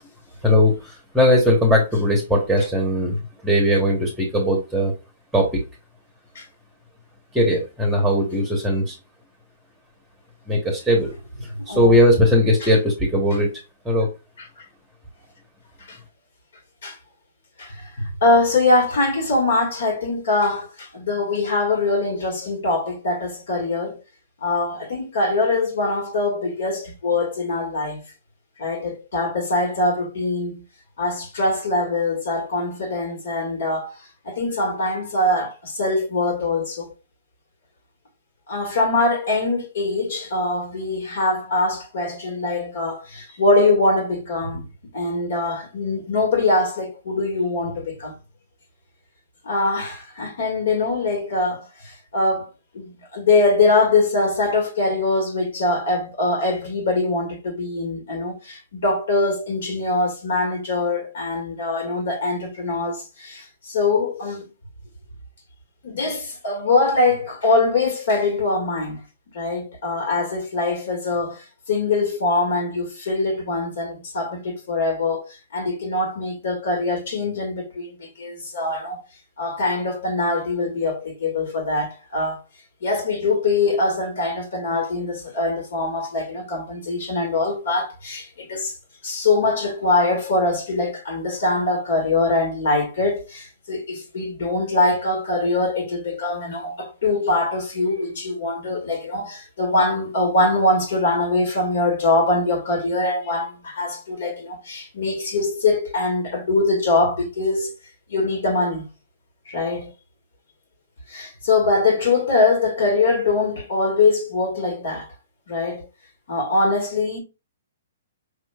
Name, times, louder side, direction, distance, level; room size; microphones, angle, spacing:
voice 1, 0.4-4.9 5.3-5.6 7.3-8.9 10.5-11.1 11.7-13.5 13.8-14.1, left 1 dB, 5° right, 1.0 m, -19 dB
voice 2, 11.6-12.0 12.6-12.7 14.4-14.5 15.9-16.0 16.8-17.0 17.6-24.0 24.4-28.0 28.6-30.6 31.0-36.9 38.5-44.7 44.9-48.1 49.4-52.5 52.7-64.5 65.8-69.0 69.3-79.0 79.4-82.4 82.8-88.7 89.0-107.7 108.1-108.8 109.5-109.9 111.1-115.1 115.5-115.9 116.3-117.2, left 2 dB, 65° left, 2.1 m, -23 dB
5.1 x 3.0 x 2.4 m
hypercardioid pair, 145°, 0 cm